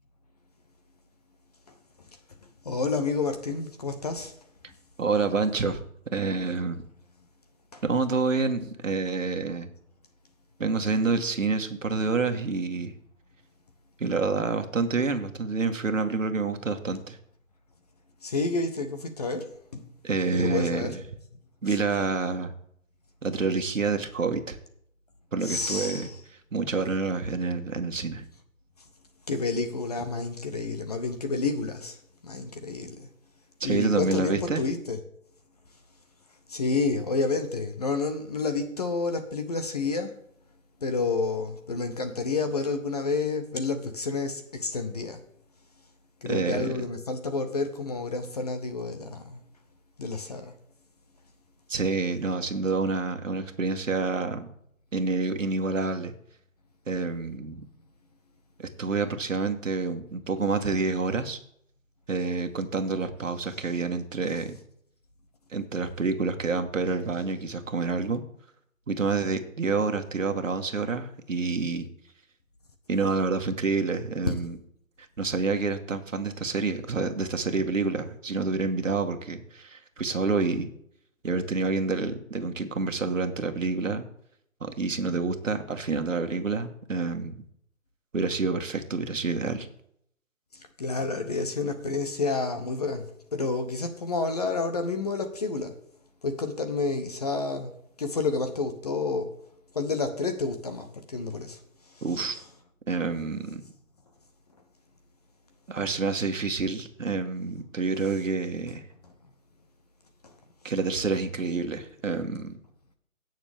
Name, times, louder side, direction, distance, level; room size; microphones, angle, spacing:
voice 1, 2.6-4.3 7.7-7.8 18.2-19.9 20.3-21.0 21.7-22.0 25.4-26.2 29.3-32.0 32.2-33.1 33.6-35.0 36.5-40.1 40.8-45.2 46.2-49.4 50.0-50.5 63.6-63.7 90.8-95.8 96.2-97.7 98.0-99.3 99.7-101.6 102.0-102.5 108.0-108.3 110.2-110.3, left 3 dB, 30° left, 1.0 m, -30 dB
voice 2, 5.0-5.8 6.1-6.8 7.8-9.7 10.6-12.9 14.0-17.2 20.0-21.0 21.6-22.5 23.2-24.6 25.3-26.1 26.5-28.2 33.6-34.6 46.2-46.7 51.7-54.5 54.9-56.1 56.9-57.7 58.6-61.4 62.1-64.6 65.5-68.2 68.9-71.9 72.9-74.6 75.0-80.7 81.2-84.0 84.6-87.4 88.1-89.7 102.0-102.4 102.9-103.6 105.7-108.9 110.6-112.6, right 4 dB, 65° right, 1.7 m, -28 dB
17.0 x 6.5 x 3.6 m
figure-of-eight pair, 150°, 42 cm